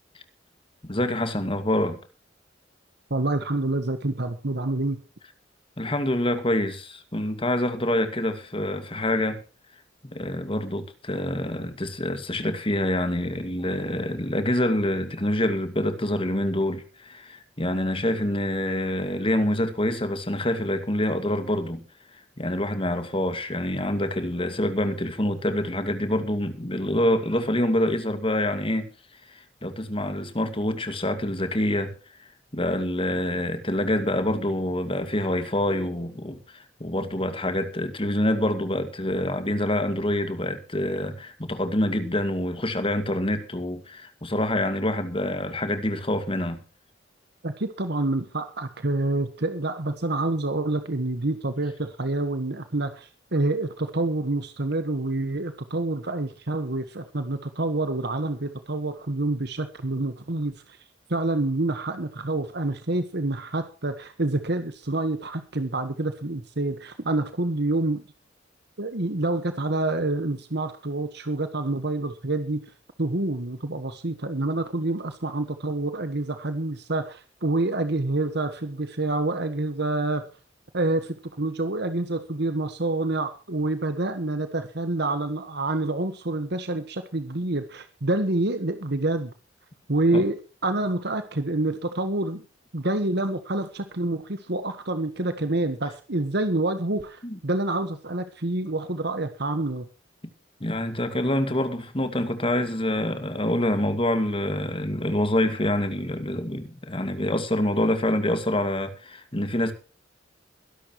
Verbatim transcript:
ازيك يا حسن، اخبارك؟ والله الحمد لله. ازيك انت يا ابو حميد؟ عامل ايه؟ الحمد لله كويس. كنت عايز اخد رايك كده في في حاجه. آه، برضو تت- تس- تستشيرك فيها، يعني ال- الاجهزه التكنولوجيا اللي بدات تظهر اليومين دول. يعني انا شايف ان ليها مميزات كويسه، بس انا خايف لا يكون ليها اضرار برضو. يعني الواحد ما يعرفهاش. يعني عندك ال- سيبك بقى من التليفون والتابلت والحاجات دي، برضو بالاضافه ليهم بدا يظهر بقى، يعني ايه، لو تسمع السمارت ووتش والساعات الذكيه. بقى ال- التلاجات بقى برضو بقى فيها واي فاي و... وبرضو بقت حاجات، التلفزيونات برضو بقت بينزل عليها اندرويد، وبقت متقدمة جدا ويخش عليها انترنت و... وصراحة يعني الواحد بقى الحاجات دي بتخوف منها. اكيد طبعا من حقك آه، تقلق، بس انا عاوز اقول لك ان دي طبيعه الحياه، وان احنا آه، التطور مستمر، والتطور بقى يخوف. احنا بنتطور والعالم بيتطور كل يوم بشكل مخيف. فعلا لينا حق نتخوف. انا خايف ان حتى الذكاء الاصطناعي يتحكم بعد كده في الانسان. انا كل يوم لو جت على السمارت ووتش وجت على الموبايل والحاجات دي تهون وتبقى بسيطة، إنما أنا كل يوم أسمع عن تطور أجهزة حديثة، وأجهزة في الدفاع، وأجهزة آه، في التكنولوجيا، وأجهزة تدير مصانع، وبدأنا نتخلى على عن العنصر البشري بشكل كبير. ده اللي يقلق بجد. وأنا متأكد إن التطور جاي لا محالة بشكل مخيف وأكتر من كده كمان، بس إزاي نواجهه؟ ده اللي أنا عاوز أسألك فيه وآخد رأيك عنه. يعني انت اتكلمت برضو في نقطة أنا كنت عايز اقولها، موضوع ال- ال- الوظائف. يعني ال- ال- يعني بيأثر الموضوع ده، فعلا بيأثر على ان في ناس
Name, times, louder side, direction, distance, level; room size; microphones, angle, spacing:
voice 1, 0.8-2.0 5.8-9.4 10.0-21.8 22.4-28.9 29.3-31.9 32.5-46.6 90.1-90.2 97.2-97.4 100.6-109.7, left 1 dB, 30° left, 2.2 m, -26 dB
voice 2, 3.1-5.0 47.4-60.8 61.1-68.0 68.8-72.6 73.0-80.2 80.7-89.3 89.9-90.4 90.6-92.4 92.7-99.9, right 2 dB, 60° right, 1.5 m, -27 dB
22.5 x 11.5 x 3.1 m
head